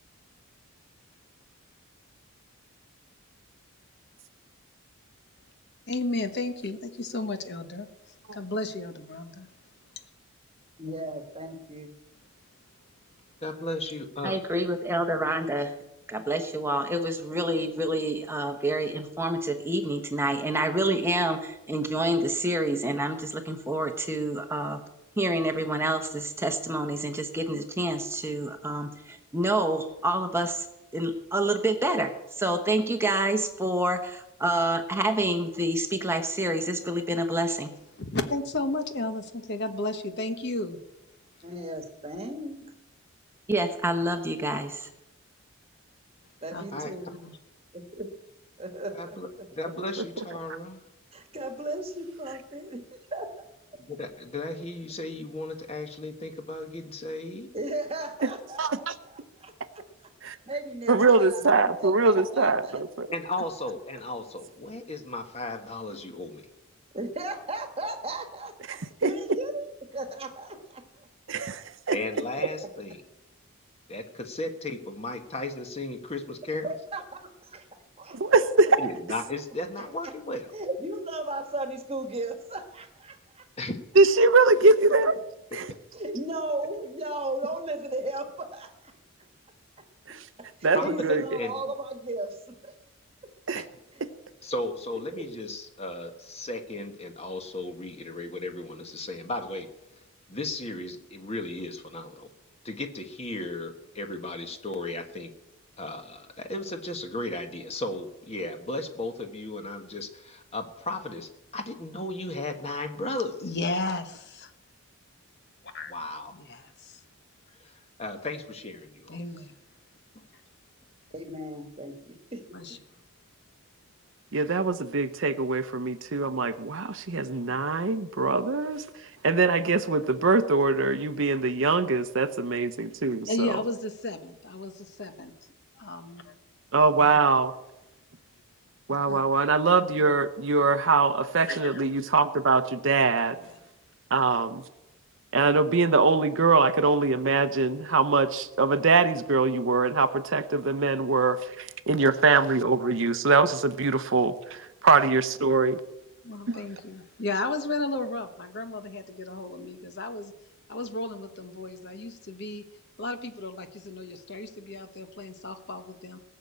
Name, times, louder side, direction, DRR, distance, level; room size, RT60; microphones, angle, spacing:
voice 1, 5.9-9.5 38.0-40.8 46.5-46.9 113.4-114.5 115.6-115.9 116.3-117.0 119.1-119.6 122.5-122.8 133.3-135.3 135.7-136.3 137.0-137.2 139.1-139.3 141.5-141.8 143.3-143.6 156.2-160.3 160.7-162.6 163.0-166.2, left 2 dB, 50° left, 9 dB, 1.1 m, -33 dB
voice 2, 10.8-11.9 41.4-42.7 46.4-47.1 47.9-48.1 48.6-49.5 51.1-53.4 57.5-59.5 60.5-61.5 61.8-62.8 66.9-69.7 69.9-71.1 76.6-77.7 78.0-78.2 80.0-80.1 80.5-83.5 85.9-88.9 90.4-90.5 90.8-92.7 93.9-94.0 95.1-95.3 121.1-122.4 122.7-122.8, right 1 dB, 25° right, 6 dB, 1.5 m, -35 dB
voice 3, 13.4-14.4 46.7-46.9 48.9-50.8 53.8-57.5 63.1-66.4 71.9-73.0 73.9-76.7 78.8-80.5 83.6-83.8 90.7-91.5 93.6-93.7 94.4-99.7 100.3-102.3 102.6-105.3 105.8-113.5 115.9-116.3 117.6-117.7 118.0-119.2 120.1-120.2, left 2 dB, 30° left, 6 dB, 1.4 m, -35 dB
voice 4, 14.2-15.7 16.1-24.8 25.2-30.7 30.9-37.7 43.5-44.9, right 1 dB, 10° right, 6 dB, 0.9 m, -28 dB
voice 5, 58.6-58.9 60.2-60.4 60.9-63.1 68.7-69.1 71.3-72.0 78.1-78.9 84.0-85.2 85.5-85.7 90.1-90.2 90.6-91.2 93.5-93.6 94.0-94.1 124.3-128.8 129.2-133.6 136.7-137.5 138.9-143.4 144.1-144.6 145.3-155.8 156.5-156.6, right 4 dB, 60° right, 12 dB, 0.7 m, -23 dB
18.5 x 6.7 x 8.5 m, 0.92 s
head